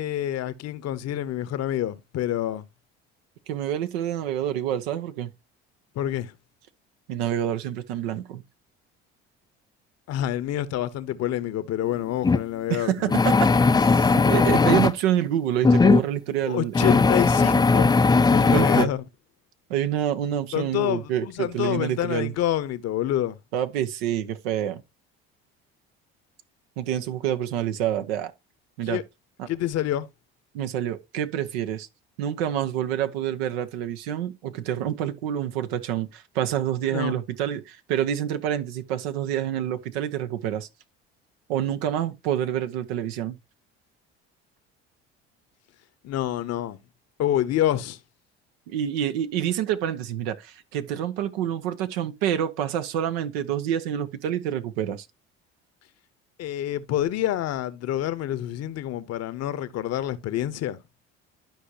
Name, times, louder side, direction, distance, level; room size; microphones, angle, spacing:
voice 1, 0.0-2.6 5.9-6.4 10.1-13.2 16.5-17.9 18.3-19.0 20.5-23.4 28.8-29.0 29.5-30.1 36.9-37.1 46.0-46.8 47.2-48.0 56.4-60.8, left 12 dB, 60° left, 0.9 m, -27 dB
voice 2, 3.5-5.3 7.1-8.4 12.7-13.5 13.8-17.0 18.5-18.9 19.7-22.3 23.5-24.8 26.8-28.3 28.8-29.0 29.4-29.5 30.5-31.9 32.2-40.7 41.5-43.4 48.7-55.1, right 10 dB, 85° right, 0.9 m, -27 dB
sound 1, 12.2-12.4 13.1-14.9 15.6-16.0 16.7-18.8, left 4 dB, 15° left, 0.4 m, -18 dB
12.0 x 4.9 x 2.8 m
hypercardioid pair, 70°, 30 cm